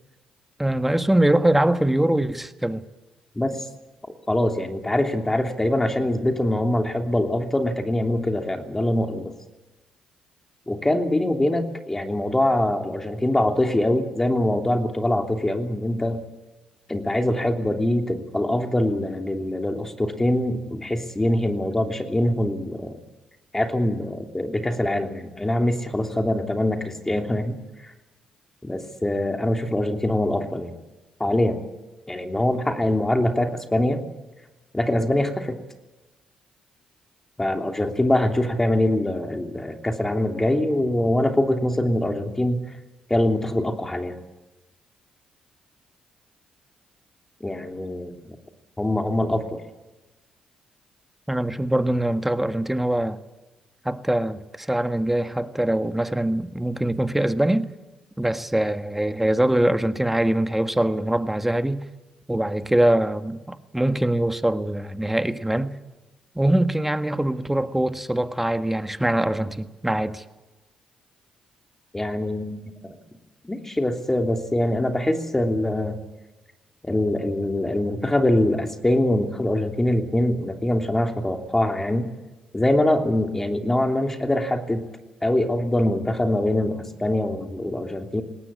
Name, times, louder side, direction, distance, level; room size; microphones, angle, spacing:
voice 1, 0.6-2.8 51.3-53.2 53.8-57.7 58.2-61.8 62.3-65.7 66.3-70.2, right 1 dB, 10° right, 1.5 m, -23 dB
voice 2, 3.3-3.7 4.3-9.3 10.7-16.2 16.9-23.0 23.5-27.6 27.8-27.9 28.6-30.7 31.2-31.6 32.1-34.0 34.7-35.6 37.4-42.6 43.1-44.2 47.4-48.3 48.8-49.6 71.9-73.0 73.4-76.0 76.8-82.1 82.5-84.8 85.2-88.2, left 1 dB, 15° left, 3.1 m, -23 dB
21.0 x 18.5 x 8.5 m
supercardioid pair, 55°, 2 cm